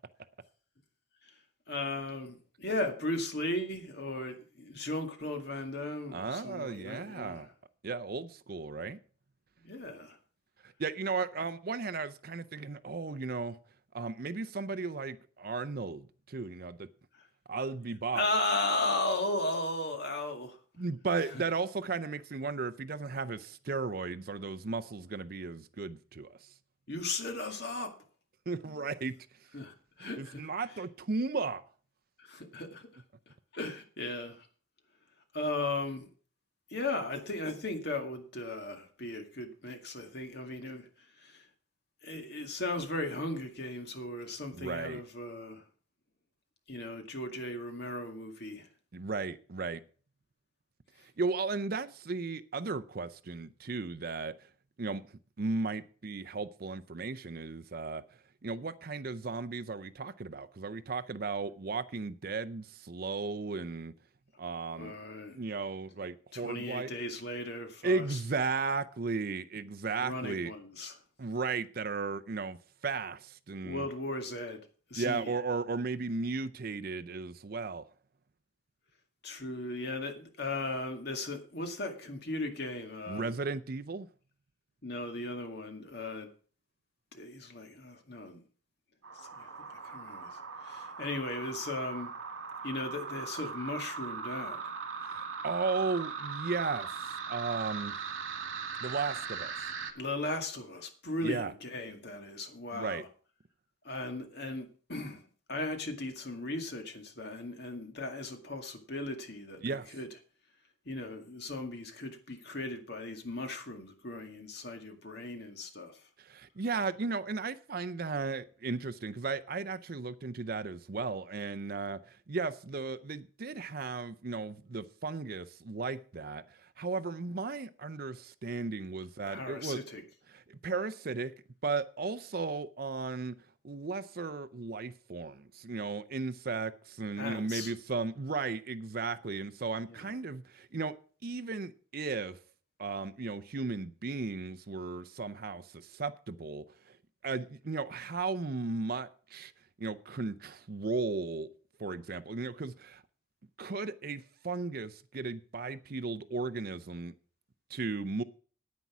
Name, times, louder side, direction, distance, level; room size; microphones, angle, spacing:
voice 1, 1.7-7.4 9.6-10.2 17.2-17.3 18.2-20.6 21.3-21.4 26.9-27.9 29.5-30.5 32.2-33.0 33.5-34.5 35.3-36.1 36.7-40.9 41.2-41.5 42.0-45.6 46.7-48.7 64.8-65.4 66.3-68.2 70.0-70.9 73.6-74.6 74.9-75.3 79.2-83.3 84.8-86.3 87.1-88.4 89.2-89.5 89.8-92.1 92.6-94.6 99.9-103.1 103.8-105.2 105.5-110.1 110.9-116.0 129.3-130.0 137.2-137.7 139.9-140.1, left 2 dB, 50° left, 2.1 m, -36 dB
voice 2, 6.1-7.5 7.8-9.0 10.6-13.6 13.9-16.9 17.5-18.3 20.8-26.5 28.5-29.1 30.0-31.6 44.6-45.0 48.9-49.8 51.2-54.5 54.8-55.0 55.4-58.0 58.4-63.9 64.4-64.9 65.3-66.9 67.8-70.5 71.2-72.6 72.8-73.9 75.0-77.9 83.1-84.1 95.0-98.0 98.8-99.7 101.2-101.5 102.7-103.0 109.6-109.9 116.2-129.8 130.3-131.3 131.6-133.3 133.6-140.9 141.2-142.4 142.8-147.0 147.2-149.5 149.8-151.5 151.8-153.0 153.6-157.1 157.7-158.2, right 4 dB, 45° right, 0.5 m, -35 dB
sound 1, 89.0-99.9, right 6 dB, 70° right, 2.1 m, -40 dB
9.7 x 9.4 x 6.1 m
head